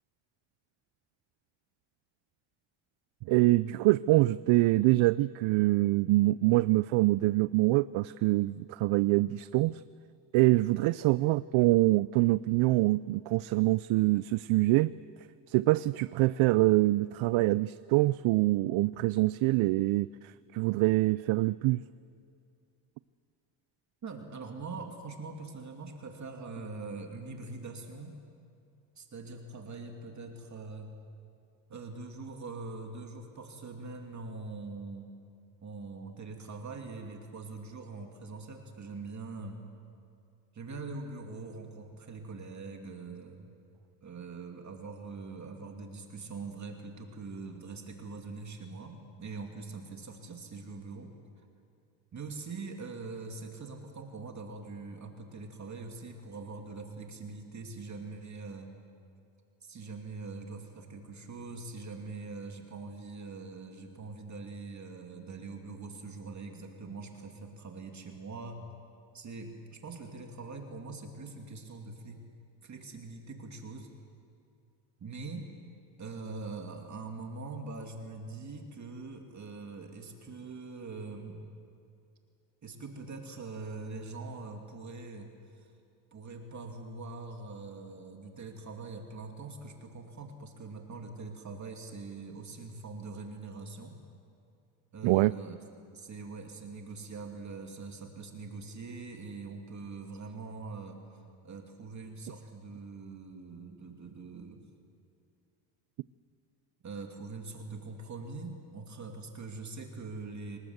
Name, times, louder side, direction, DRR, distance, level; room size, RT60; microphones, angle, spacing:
voice 1, 3.3-9.8 10.3-14.9 15.5-20.1 20.5-21.8 95.0-95.3, right 19 dB, 75° right, 17 dB, 0.5 m, -25 dB
voice 2, 24.0-28.2 29.0-30.9 31.7-35.1 35.6-39.6 40.5-43.5 44.0-51.2 52.1-58.8 59.6-68.7 69.1-72.3 72.6-73.9 75.0-75.5 76.0-81.4 82.6-85.3 85.5-85.7 86.1-94.0 94.9-95.6 95.9-101.0 101.4-104.6 106.8-110.6, right 3 dB, 35° right, 3 dB, 2.6 m, -43 dB
26.5 x 19.5 x 8.0 m, 2.5 s
cardioid pair, 120°, 49 cm